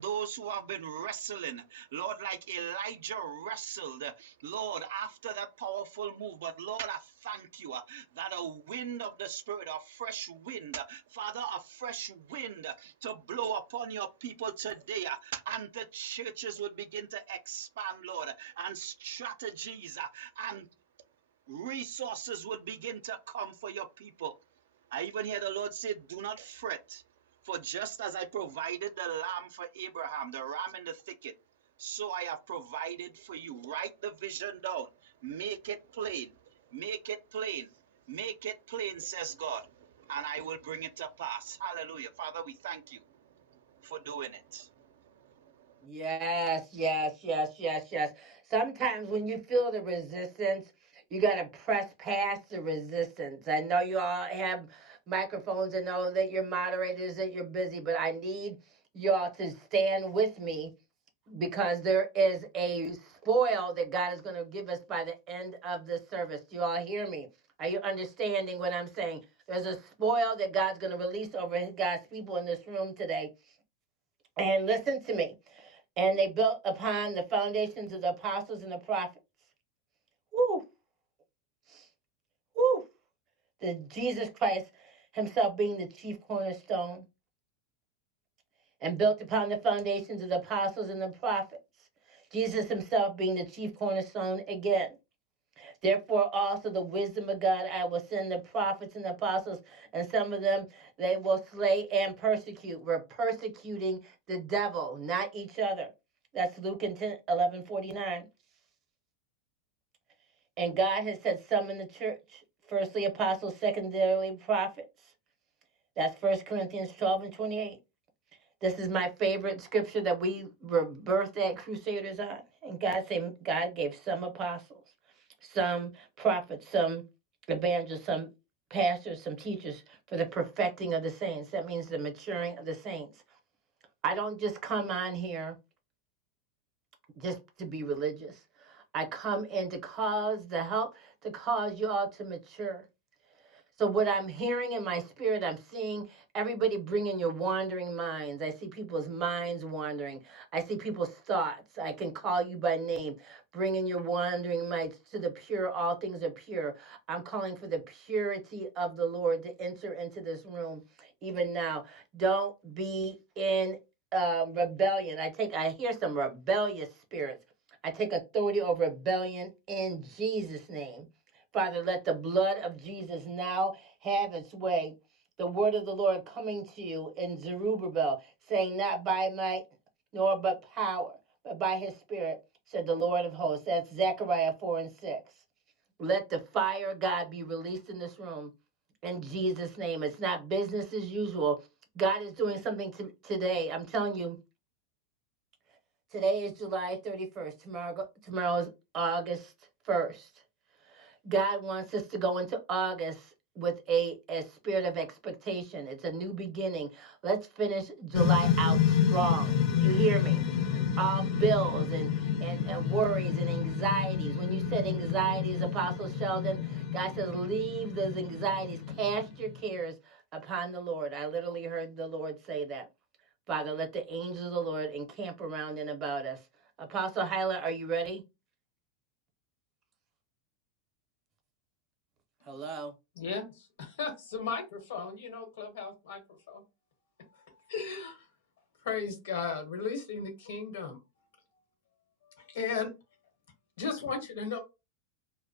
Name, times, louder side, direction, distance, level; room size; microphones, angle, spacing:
voice 1, 0.0-20.7 21.5-24.3 24.9-27.0 27.4-31.3 31.8-36.4 36.7-37.7 38.1-45.8, right 9 dB, 80° right, 0.4 m, -37 dB
voice 2, 45.8-50.6 51.1-58.5 58.9-60.7 61.3-63.0 63.2-67.3 67.6-69.2 69.5-73.3 74.4-75.7 76.0-79.1 80.3-80.6 81.7-81.8 82.6-82.8 83.6-84.6 85.1-87.0 88.8-91.4 92.3-94.9 95.6-104.0 104.3-105.9 106.3-108.2 110.6-112.4 112.7-114.8 116.0-117.8 118.6-124.6 125.4-127.0 127.5-128.3 128.7-129.8 130.1-133.1 134.0-135.6 137.2-138.3 138.9-140.9 141.3-142.8 143.8-146.0 146.3-160.8 161.2-163.8 164.1-167.4 167.8-171.1 171.5-173.7 174.0-174.9 175.4-178.2 178.5-179.6 180.1-181.1 181.4-182.4 182.7-185.2 186.0-188.5 189.0-191.5 191.9-194.4 196.1-199.5 199.9-200.3 201.0-203.2 203.6-210.4 211.0-212.1 212.4-219.9 220.3-222.8 223.5-226.4 226.8-228.2 232.5-232.9, right 4 dB, 30° right, 0.5 m, -31 dB
sound 1, 208.1-219.6, left 8 dB, 40° left, 0.4 m, -29 dB
voice 3, 233.1-236.2 236.5-236.6 237.3-238.3 238.8-241.0 242.4-242.9 243.8-244.6, left 5 dB, 90° left, 0.9 m, -36 dB
2.5 x 2.0 x 2.6 m
supercardioid pair, 160°, 0 cm